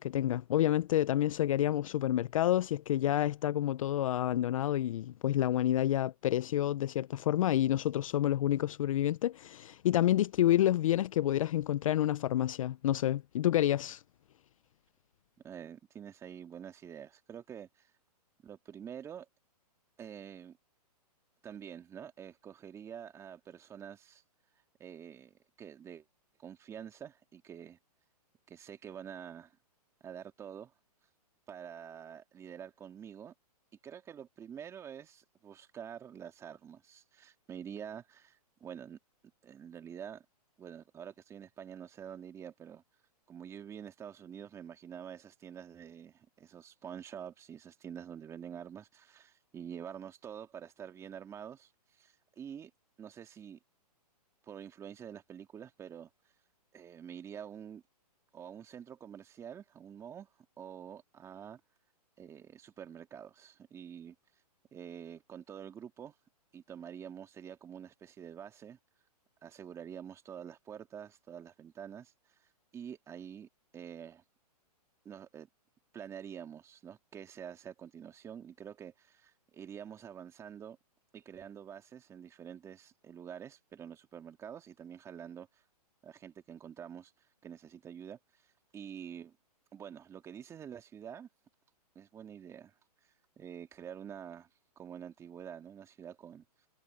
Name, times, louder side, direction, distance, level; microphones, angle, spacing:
voice 1, 0.0-14.0, left 12 dB, 55° left, 0.6 m, -29 dB
voice 2, 15.4-17.9 18.4-19.3 20.0-20.6 21.4-24.2 24.8-26.0 26.4-27.8 28.5-29.6 30.0-30.7 31.5-33.3 33.8-39.0 39.4-40.3 40.6-42.8 43.3-51.7 52.0-52.7 53.0-53.6 54.4-56.1 56.7-57.8 58.3-60.3 60.6-61.6 62.2-64.2 64.7-66.1 66.5-68.8 69.4-72.1 72.7-74.2 75.0-75.5 75.9-80.8 81.1-85.6 86.0-87.1 87.4-88.4 88.7-89.4 89.7-91.3 92.0-92.8 93.4-94.5 94.8-96.4, right 8 dB, 15° right, 2.1 m, -47 dB
hypercardioid pair, 150°, 21 cm